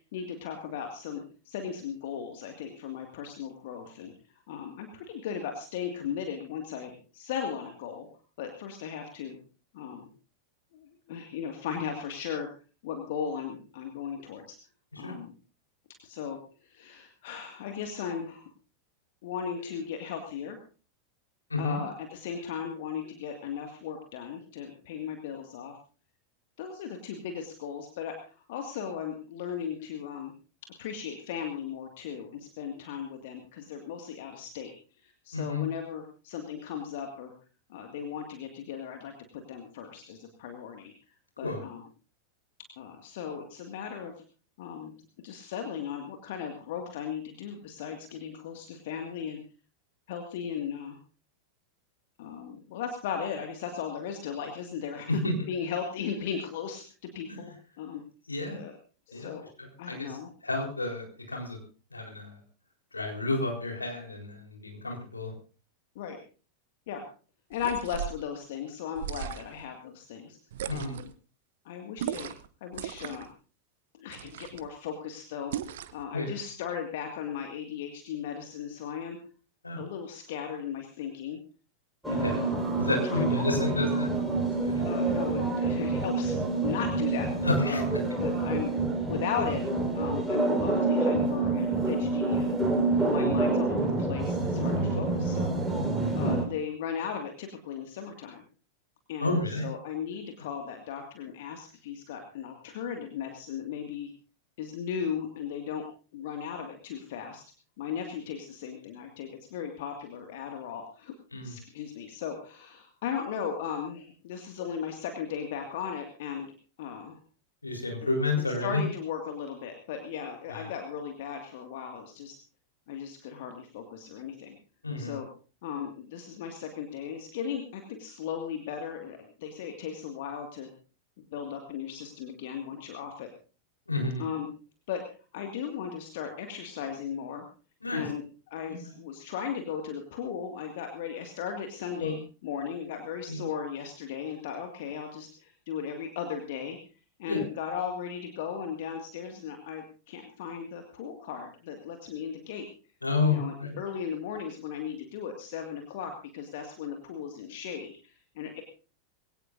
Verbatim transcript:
need to talk about some setting some goals, I think, for my personal growth. And um, I'm pretty good about staying committed once I settle on a goal, but first I have to, um, you know, find out for sure what goal I'm, I'm going towards. Sure. Um, so I guess I'm wanting to get healthier, mm-hmm. uh, at the same time wanting to get enough work done to pay my bills off. Those are the two biggest goals, but I, also I'm learning to um, appreciate family more too and spend time with them because they're mostly out of state. So mm-hmm. whenever something comes up or uh, they want to get together, I'd like to put them first as a priority. But um, uh, so it's a matter of um, just settling on what kind of growth I need to do besides getting close to family and healthy and uh, Um, well, that's about it. I guess that's all there is to life, isn't there? Being healthy and being close to people. Um, yeah. So yeah, I, I guess know. health uh, it comes with having a dry roof up your head and, and being comfortable. Right. Yeah. And I'm blessed with those things, so I'm glad that I have those things. Um, I wish they, I wish uh, I could get more focused, though. Uh, I just started back on my A D H D medicine, so I am a little scattered in my thinking. Yeah, that's from medicine, doesn't it? It helps not do that. Okay. I'm, without it, um, I'm A D H D, my mind's all over the place. It's hard to focus. Uh, they run out of it typically in the summertime. And oh, really? So I need to call that doctor and ask if he's got an alternative medicine that maybe is new and they don't run out of it too fast. My nephew takes the same thing I take. It's very popular, Adderall. Mm. Excuse me. So I don't know. Um, this is only my second day back on it, and uh, you see improvements. It's starting already? to work a little bit, but yeah, yeah, I got really bad for a while. It's just I just could hardly focus or anything. Mm-hmm. So um, this is my second day. It's getting, I think, slowly better. They say it takes a while to build up in your system again once you're off it. Mm-hmm. Um, but I do want to start exercising more. And I was trying to go to the pool. I got ready. I started it Sunday morning. I got very sore yesterday and thought, okay, I'll just do it every other day. And got all ready to go and downstairs, and I can't find the pool card that lets me in the gate. Oh, you know, okay. Early in the mornings when I need to do it, seven o'clock, because that's when the pool is in shade. And it,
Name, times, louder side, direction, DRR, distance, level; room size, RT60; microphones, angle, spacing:
voice 1, 0.1-4.1 4.5-8.1 8.4-9.4 9.7-10.1 10.7-12.5 12.8-14.6 15.0-15.3 16.0-18.5 19.2-20.6 21.6-25.7 26.6-30.3 30.8-34.7 35.0-37.3 37.7-40.9 41.4-41.8 42.8-44.1 44.6-44.9 45.2-49.4 50.1-51.0 52.2-55.2 55.5-57.5 57.8-58.0 58.5-58.8 59.1-59.4 59.8-60.3 66.0-66.2 66.9-67.0 67.5-70.4 70.7-71.1 71.7-73.3 73.9-79.2 79.8-81.4 82.1-82.6 83.1-83.3 84.8-87.9 88.2-88.8 89.1-89.6 89.9-92.6 93.0-95.5 96.1-98.4 99.1-104.1 104.6-105.8 106.1-107.4 107.8-111.1 111.4-116.5 116.8-117.2 118.0-118.1 118.6-122.4 122.9-124.6 125.0-125.3 125.6-130.7 131.2-133.3 134.2-134.5 134.9-135.0 135.3-137.4 137.9-146.8 147.2-152.7 153.2-158.6, left 8 dB, 55° left, 4 dB, 2.0 m, -37 dB
voice 2, 21.5-21.8 35.3-35.6 41.4-41.6 55.1-55.3 57.3-57.4 58.3-58.6 59.1-59.3 59.6-60.1 60.4-61.6 61.9-62.4 62.9-65.3 70.6-71.0 76.1-76.3 79.6-79.8 82.2-82.4 82.8-84.1 84.6-85.0 87.4-87.8 93.2-93.4 99.2-99.6 111.3-111.6 117.6-118.8 120.5-120.7 124.8-125.2 133.9-134.2 137.8-138.0 138.6-138.8 142.0-142.2 143.3-143.4 147.3-147.4 153.0-153.7, left 3 dB, 80° left, 2 dB, 4.1 m, -30 dB
sound 1, 67.5-68.2 69.0-69.6 70.5-71.1 72.0-72.5 72.7-73.3 74.1-74.7 75.5-76.0, right 10 dB, 55° right, 0.9 m, -37 dB
sound 2, 82.0-96.5, right 3 dB, 5° right, 4.8 m, -27 dB
22.0 x 17.5 x 2.6 m, 0.36 s
figure-of-eight pair, 90°, 0 cm